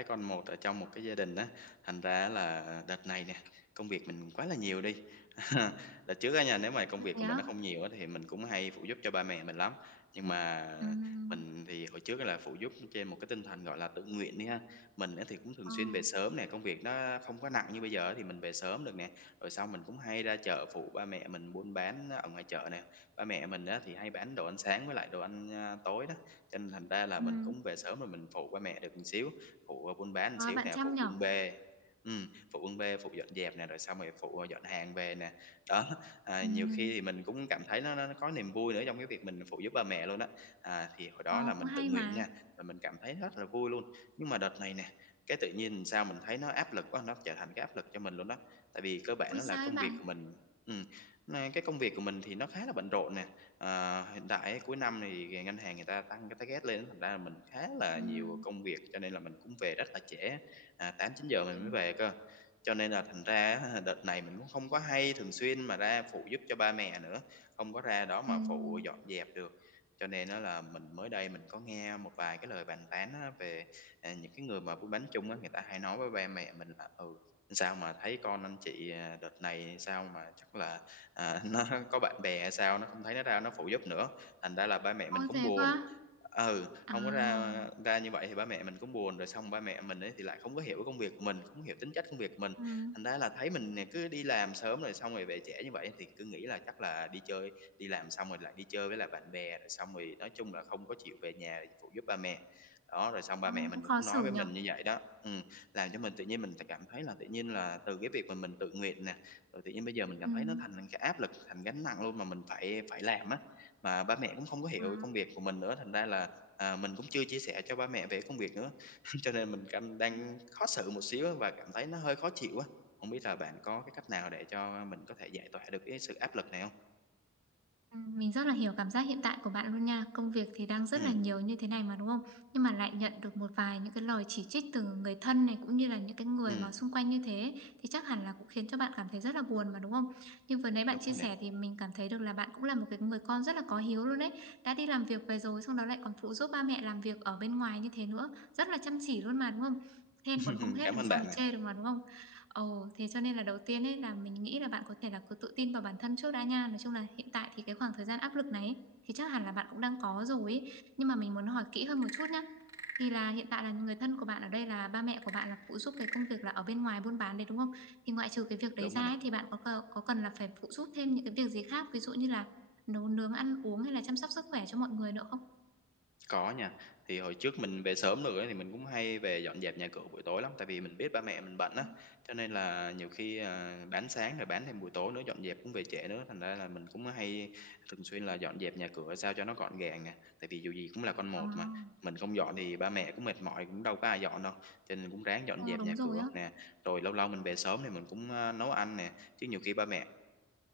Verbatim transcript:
con một ở trong một cái gia đình á, thành ra á là đợt này nè, công việc mình quá là nhiều đi. Đợt trước á nha, nếu mà công việc Vậy của mình nó hả? không nhiều á thì mình cũng hay phụ giúp cho ba mẹ mình lắm. Nhưng mà Ừm. mình thì hồi trước á là phụ giúp trên một cái tinh thần, gọi là, tự nguyện đi ha. Mình á thì cũng thường Ờ. xuyên về sớm nè, công việc nó không có nặng như bây giờ á thì mình về sớm được nè. Rồi xong mình cũng hay ra chợ phụ ba mẹ mình buôn bán ở ngoài chợ nè. Ba mẹ mình á thì hay bán đồ ăn sáng với lại đồ ăn, a, tối đó, cho nên thành ra là mình Ừm. cũng về sớm rồi mình phụ ba mẹ được một xíu, phụ, ờ, buôn bán một Wow, xíu bạn nè, chăm phụ nhỉ? bưng bê ừm, phụ bưng bê, phụ dọn dẹp nè, rồi xong rồi phụ, ờ, dọn hàng về nè. Đó, à, nhiều khi Ừm. thì mình cũng cảm thấy nó nó nó có niềm vui nữa trong cái việc mình phụ giúp ba mẹ luôn á. À, thì hồi đó Ờ, là cũng mình tự hay nguyện mà. nha, và mình cảm thấy rất là vui luôn. Nhưng mà đợt này nè, cái tự nhiên sao mình thấy nó áp lực quá, nó trở thành cái áp lực cho mình luôn đó. Tại vì cơ bản Ôi, á là sao ấy công việc bạn? của mình ừm, n cái công việc của mình thì nó khá là bận rộn nè. Ờ, hiện tại á cuối năm thì ngân hàng người ta tăng cái target lên á, thành ra là mình khá là nhiều Ừm. công việc, cho nên là mình cũng về rất là trễ, à, tám chín giờ mình mới về cơ. Cho nên là thành ra á đợt này mình cũng không có hay thường xuyên mà ra phụ giúp cho ba mẹ nữa, không có ra đó mà phụ Ừm. dọn dẹp được. Cho nên á là mình mới đây mình có nghe một vài cái lời bàn tán á về, à, những cái người mà buôn bán chung á, người ta hay nói với ba mẹ mình là "Ừ, sao mà thấy con anh chị, à, đợt này sao mà chắc là, à, nó có bạn bè hay sao, nó không thấy nó ra nó phụ giúp nữa." Thành ra là ba mẹ mình Ôi, cũng thế cơ buồn. á? Ừ, À. hông có ra ra như vậy thì ba mẹ mình cũng buồn, rồi xong ba mẹ mình ấy thì lại không có hiểu công việc của mình, không có hiểu tính chất công việc của mình. Ừm. Thành ra là thấy mình nè cứ đi làm sớm rồi xong rồi về trễ như vậy thì cứ nghĩ là chắc là đi chơi, đi làm xong rồi lại đi chơi với lại bạn bè, rồi xong rồi nói chung là không có chịu về nhà để phụ giúp ba mẹ. Đó, rồi xong ba Ờ, mẹ cũng mình khó cũng nói xử với nhỉ? mình như vậy đó, ừm, làm cho mình tự nhiên mình th cảm thấy là tự nhiên là từ cái việc mà mình tự nguyện nè, rồi tự nhiên bây giờ mình cảm thấy nó Ừm. thành cái áp lực, thành gánh nặng luôn mà mình phải phải làm á. Mà ba mẹ cũng không có hiểu À. công việc của mình nữa, thành ra là, à, mình cũng chưa chia sẻ cho ba mẹ về công việc nữa. Cho nên mình canh đang khó xử một xíu á và cảm thấy nó hơi khó chịu á. Hông biết là bạn có cái cách nào để cho mình có thể giải tỏa được cái sự áp lực này hông? Ừm, mình rất là hiểu cảm giác hiện tại của bạn luôn nha. Công việc thì đang rất là Ừm. nhiều như thế này mà, đúng không? Nhưng mà lại nhận được một vài những cái lời chỉ trích từ người thân này, cũng như là những cái người mà Ừm. xung quanh như thế, thì chắc hẳn là cũng khiến cho bạn cảm thấy rất là buồn mà, đúng không? Nhưng vừa nãy bạn Đúng chia rồi nè. sẻ thì mình cảm thấy được là bạn cũng là một cái người con rất là có hiếu luôn ấy. Đã đi làm việc về rồi, xong đó lại còn phụ giúp ba mẹ làm việc ở bên ngoài như thế nữa, rất là chăm chỉ luôn mà, đúng không? Khen còn không hết Cảm làm ơn sao bạn mà nè. chê được mà, đúng không? Ồ, thế cho nên là đầu tiên ấy là mình nghĩ là bạn có thể là cứ tự tin vào bản thân trước đã nha. Nói chung là hiện tại thì cái khoảng thời gian áp lực này ấy, thì chắc hẳn là bạn cũng đang có rồi ấy. Nhưng mà mình muốn hỏi kỹ hơn một chút nhá. Thì là hiện tại là người thân của bạn ở đây là ba mẹ của bạn là phụ giúp cái công việc là ở bên ngoài buôn bán đấy, đúng không? Thì ngoại trừ cái việc đấy Đúng ra rồi nè. ấy, thì bạn có c có cần là phải phụ giúp thêm những cái việc gì khác, ví dụ như là nấu nướng, ăn uống hay là chăm sóc sức khỏe cho mọi người nữa không? Có nha, thì hồi trước mình về sớm rồi á thì mình cũng hay về dọn dẹp nhà cửa buổi tối lắm, tại vì mình biết ba mẹ mình bận á, Ừm. cho nên là nhiều khi, à, bán sáng rồi bán thêm buổi tối nữa, dọn dẹp cũng về trễ nữa, thành ra là mình cũng hay thường xuyên là dọn dẹp nhà cửa sao cho nó gọn gàng nè. Tại vì dù gì cũng là con Ờ. một mà, mình không dọn thì ba mẹ cũng mệt mỏi, cũng đâu có ai dọn đâu, cho nên cũng ráng dọn Ờ, dẹp nhà đúng rồi cửa á. nè. Rồi lâu lâu mình về sớm thì mình cũng, a, nấu ăn nè, chứ nhiều khi ba mẹ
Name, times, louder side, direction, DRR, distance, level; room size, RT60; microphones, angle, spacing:
voice 1, 0.0-10.9 11.3-31.5 32.0-42.3 42.6-50.4 50.7-69.5 70.0-77.2 77.5-85.7 86.3-116.3 116.6-122.7 123.0-126.7 130.9-131.2 136.4-136.7 141.1-141.3 150.4-151.4 168.8-169.1 176.3-200.0, left 4 dB, 40° left, 13 dB, 1.1 m, -38 dB
voice 2, 7.1-7.5 10.8-11.4 15.7-16.0 27.2-27.5 30.4-31.1 36.4-36.9 41.3-42.2 49.3-50.0 58.0-58.4 61.6-61.7 68.3-68.9 85.1-85.8 86.9-87.7 92.6-93.0 103.5-104.5 110.2-110.7 114.8-115.1 120.1-120.2 127.9-149.8 150.2-158.8 159.1-162.5 163.0-172.5 172.9-175.4 191.4-191.9 195.6-196.3, right 2 dB, 80° right, 12 dB, 1.2 m, -36 dB
Frog / Percussion / Wood, 161.9-163.2 165.2-166.3, right 3 dB, 15° right, 2.6 m, -43 dB
29.5 x 23.0 x 8.8 m, 1.1 s
head